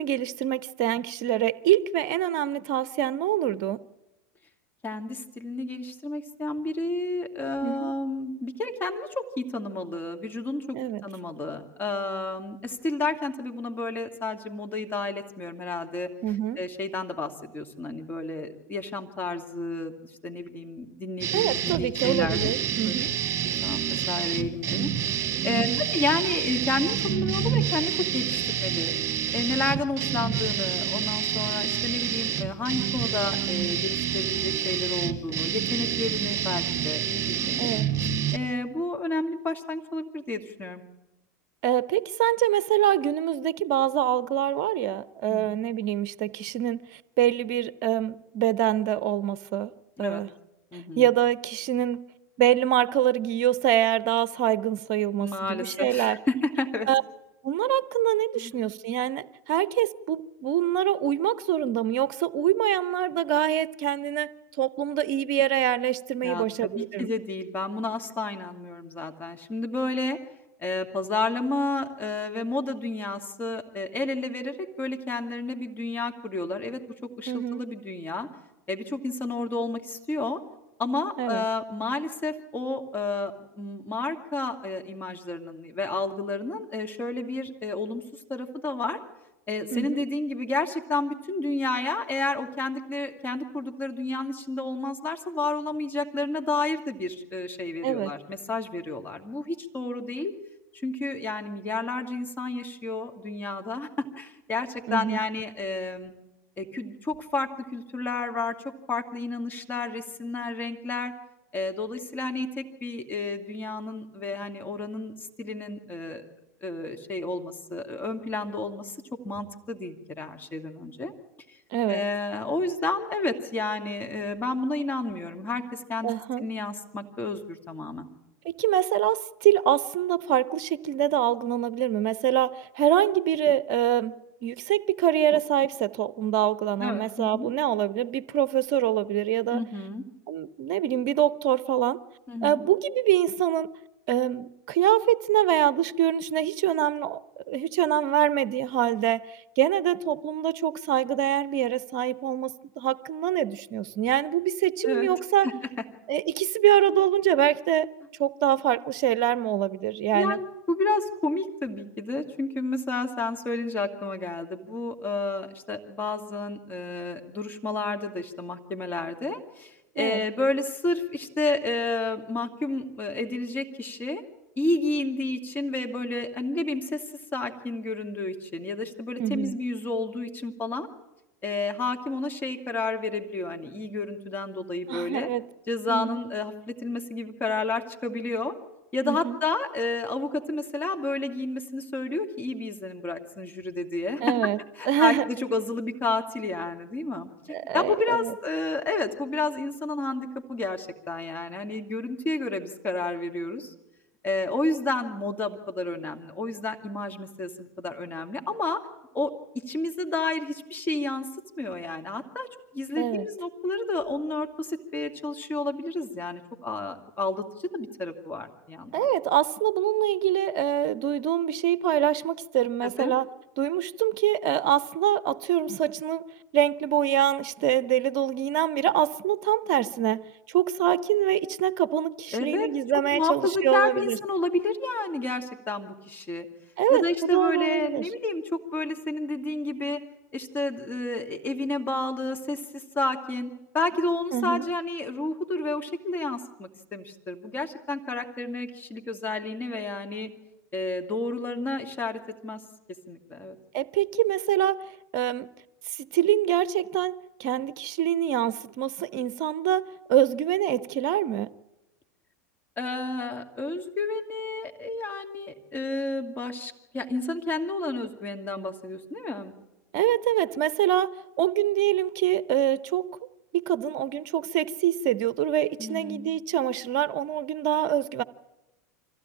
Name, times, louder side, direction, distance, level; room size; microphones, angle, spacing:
voice 1, 0.0-3.8 7.6-7.9 10.7-11.0 16.2-16.6 21.3-23.1 25.5-25.8 37.6-37.9 41.6-49.7 50.0-50.3 50.7-52.0 52.4-56.2 56.9-57.0 57.4-64.3 64.6-67.1 77.3-77.6 81.2-81.4 89.7-90.0 97.8-98.1 104.9-105.2 121.7-122.0 126.0-126.5 128.4-134.1 134.4-139.6 140.3-142.0 142.4-143.7 144.1-147.2 147.5-155.5 156.1-157.9 158.2-160.4 170.0-170.2 179.2-179.6 184.9-185.4 185.9-186.2 189.0-189.4 194.2-194.6 194.9-195.2 197.5-198.3 213.0-213.3 218.9-223.2 223.6-226.2 226.5-230.2 230.5-234.2 236.8-238.1 244.3-244.6 253.7-254.9 255.1-255.5 255.9-257.1 257.4-261.5 269.9-273.0 273.5-278.2, right 12 dB, 50° right, 0.7 m, -25 dB
voice 2, 4.8-10.8 11.0-22.5 22.8-22.9 23.6-24.9 25.4-28.9 29.3-37.7 38.3-40.8 45.3-45.5 50.0-50.2 50.7-51.1 55.2-56.9 58.4-58.5 66.2-70.2 70.6-76.8 77.2-78.3 78.7-80.4 80.8-88.0 88.3-89.0 89.5-100.3 100.8-106.1 106.6-108.6 108.9-111.1 111.5-115.1 115.4-116.2 116.6-118.9 119.2-121.1 121.5-121.6 121.9-126.1 126.4-128.1 136.8-137.5 139.5-140.0 142.3-142.6 154.8-155.1 155.4-155.5 160.1-174.2 174.6-177.0 177.3-180.9 181.4-185.3 185.7-188.5 188.9-194.4 194.8-203.7 204.2-208.8 209.1-209.3 209.7-211.3 211.6-212.5 212.7-219.1 222.8-223.1 232.3-232.7 233.1-236.5 236.9-240.0 240.3-250.3 250.7-252.6 253.1-253.6 262.8-269.6 275.8-276.3, left 2 dB, 20° left, 2.4 m, -31 dB
sound 1, 21.2-38.4, right 10 dB, 35° right, 2.2 m, -28 dB
25.0 x 15.5 x 8.8 m
figure-of-eight pair, 85°, 9 cm